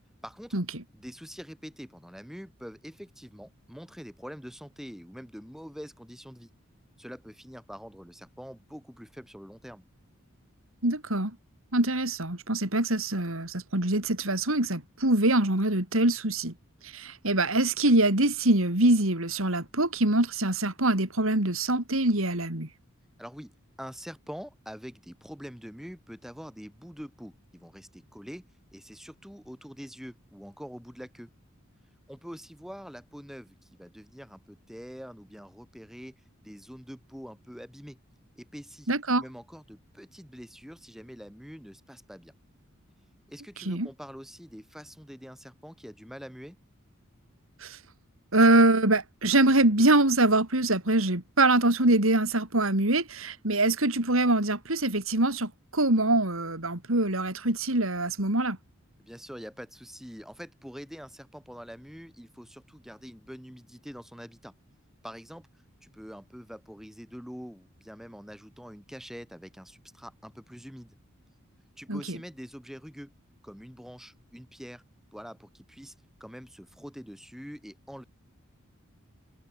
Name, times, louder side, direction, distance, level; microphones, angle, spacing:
voice 1, 0.2-0.6 0.9-6.5 7.0-9.8 23.2-28.4 28.7-31.3 32.1-36.2 36.4-38.0 38.4-38.9 39.2-42.3 43.3-46.6 59.0-64.5 65.0-65.5 65.8-71.0 71.8-73.1 73.4-74.8 75.1-75.9 76.2-78.0, equal, ahead, 7.6 m, -45 dB
voice 2, 10.8-11.4 11.7-16.5 16.8-22.7 38.9-39.2 43.7-43.9 47.6-47.8 48.3-58.6 71.9-72.2, right 2 dB, 70° right, 3.9 m, -24 dB
head